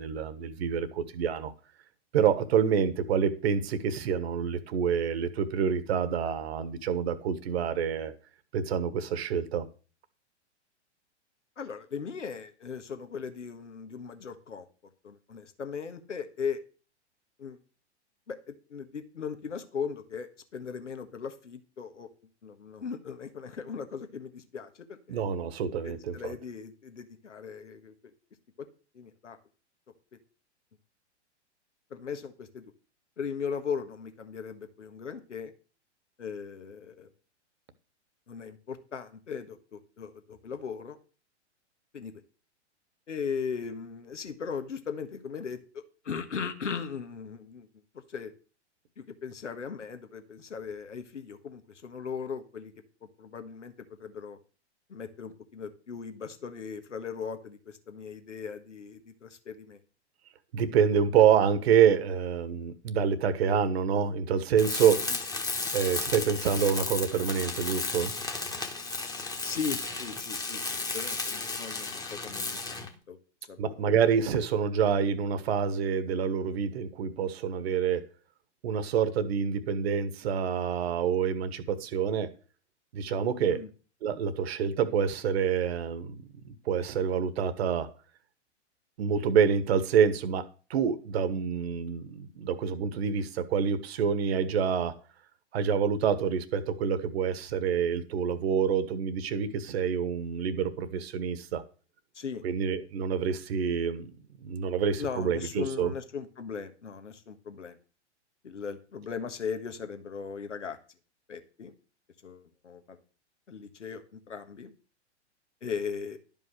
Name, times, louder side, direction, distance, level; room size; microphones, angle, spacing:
voice 1, 0.0-1.5 2.1-8.1 8.5-9.7 25.1-26.3 60.5-65.0 65.7-68.1 73.6-78.0 78.6-82.3 82.9-83.6 84.0-87.9 89.0-94.9 95.5-101.6 102.4-104.1 104.4-105.9, right 7 dB, 60° right, 1.3 m, -27 dB
voice 2, 11.6-14.7 15.0-16.6 17.4-17.6 18.3-22.1 22.4-25.2 25.8-28.1 28.9-29.4 31.9-32.7 33.2-35.5 36.2-37.1 38.3-41.0 41.9-42.1 43.1-45.6 46.0-47.7 48.1-48.3 49.0-52.7 53.2-53.7 54.0-54.4 54.9-59.8 69.4-70.6 70.9-72.8 73.1-73.2 73.5-73.6 83.5-83.7 102.1-102.4 105.0-107.8 108.4-110.8 111.3-111.7 112.2-113.0 113.5-114.7 115.6-116.2, left 6 dB, 80° left, 1.5 m, -38 dB
Tools, 64.6-73.0, left 3 dB, 10° left, 1.4 m, -34 dB
11.5 x 5.4 x 6.5 m
hypercardioid pair, 110°, 36 cm